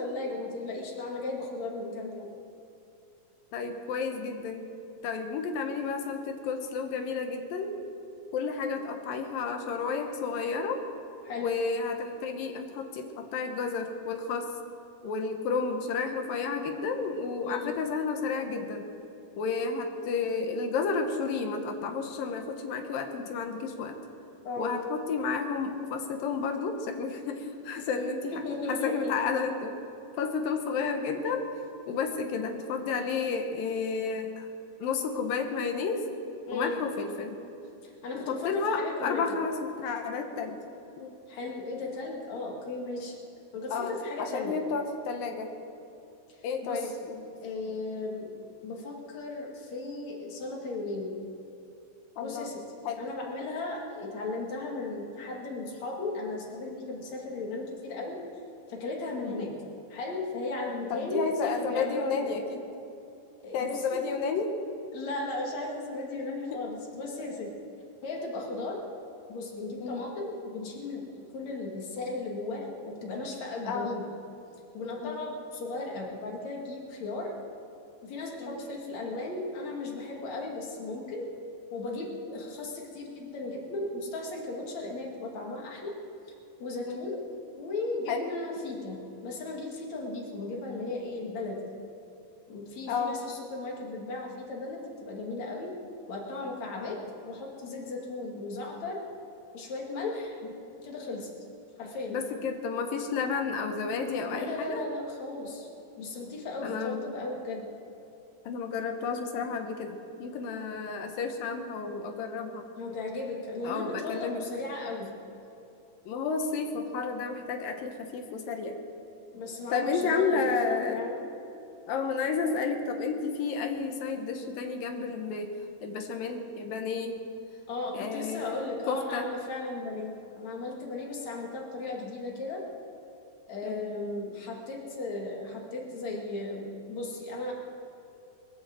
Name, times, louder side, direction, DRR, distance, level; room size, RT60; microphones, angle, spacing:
voice 1, 0.0-2.3 11.2-11.5 17.4-17.7 24.4-24.8 27.9-29.2 36.5-36.8 37.8-39.4 41.3-43.2 43.5-44.6 46.6-46.9 47.4-51.2 52.2-52.6 53.0-58.2 58.7-59.5 59.9-62.4 63.4-64.1 64.9-67.5 68.0-68.8 69.3-74.1 74.7-77.4 78.0-81.3 81.7-86.0 86.6-87.2 87.5-91.7 92.5-95.7 96.1-99.0 99.5-100.4 100.8-101.3 101.8-102.2 104.2-105.7 106.0-107.7 112.8-115.1 119.3-121.3 127.7-132.6 133.5-137.5, left 2 dB, 50° left, 0 dB, 3.2 m, -36 dB
voice 2, 3.5-4.6 5.0-7.8 8.3-10.8 11.4-14.5 15.0-18.9 19.4-24.0 24.6-29.8 30.2-34.5 34.8-36.1 36.5-37.4 38.1-40.6 41.0-41.1 43.7-45.5 46.4-47.3 52.2-52.6 52.9-53.1 59.2-59.4 60.9-62.6 63.5-64.5 66.5-66.6 69.8-70.1 73.6-74.0 75.0-75.2 78.4-78.6 82.3-82.5 86.9-87.1 88.1-88.3 92.9-93.2 96.8-96.9 100.4-100.6 102.1-104.9 106.6-107.0 108.4-112.6 113.6-114.4 116.1-118.8 119.7-121.0 121.9-125.5 125.8-127.2 127.9-129.3 133.6-133.9, left 5 dB, 75° left, 5 dB, 2.8 m, -31 dB
21.5 x 8.8 x 7.8 m, 2.9 s
omnidirectional pair, 4.3 m